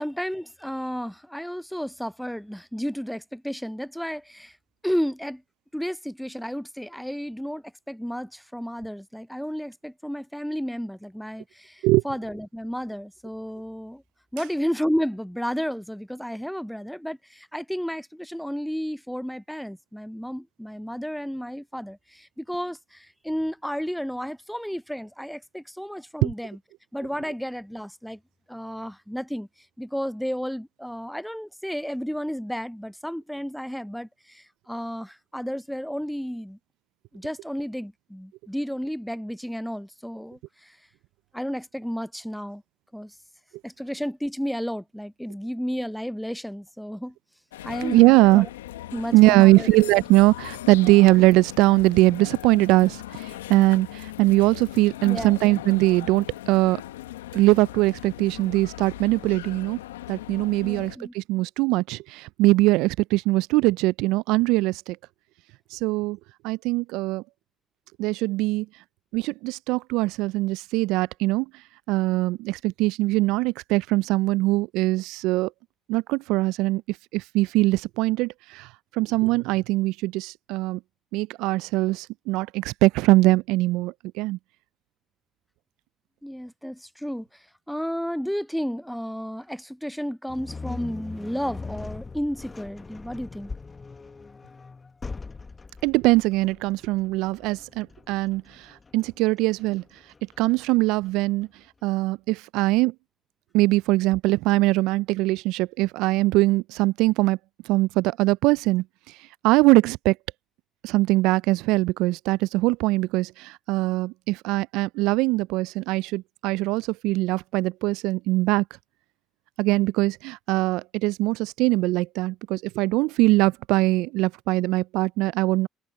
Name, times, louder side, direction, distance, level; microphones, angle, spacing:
voice 1, 0.0-4.5 4.8-5.4 5.7-14.0 14.3-26.6 26.9-28.2 28.5-29.5 29.8-36.6 37.1-40.7 41.3-42.6 42.9-43.1 43.6-47.1 47.6-48.5 48.9-49.7 55.0-55.3 60.6-61.1 86.2-87.3 87.7-93.5, equal, ahead, 0.5 m, -32 dB
sound 1, 47.5-61.0, left 14 dB, 90° left, 1.1 m, -39 dB
voice 2, 47.8-48.5 49.1-56.8 57.3-59.8 60.1-65.0 65.7-66.2 66.4-67.2 68.0-68.7 69.1-71.5 71.9-75.5 75.9-76.8 77.1-78.7 78.9-80.8 81.1-84.4 95.8-99.8 100.4-101.5 101.8-102.9 103.5-107.4 107.7-108.8 109.4-110.2 110.8-118.6 119.6-125.7, right 20 dB, 75° right, 0.3 m, -21 dB
sound 2, 90.3-101.4, left 4 dB, 30° left, 1.0 m, -41 dB
hypercardioid pair, 55°, 0 cm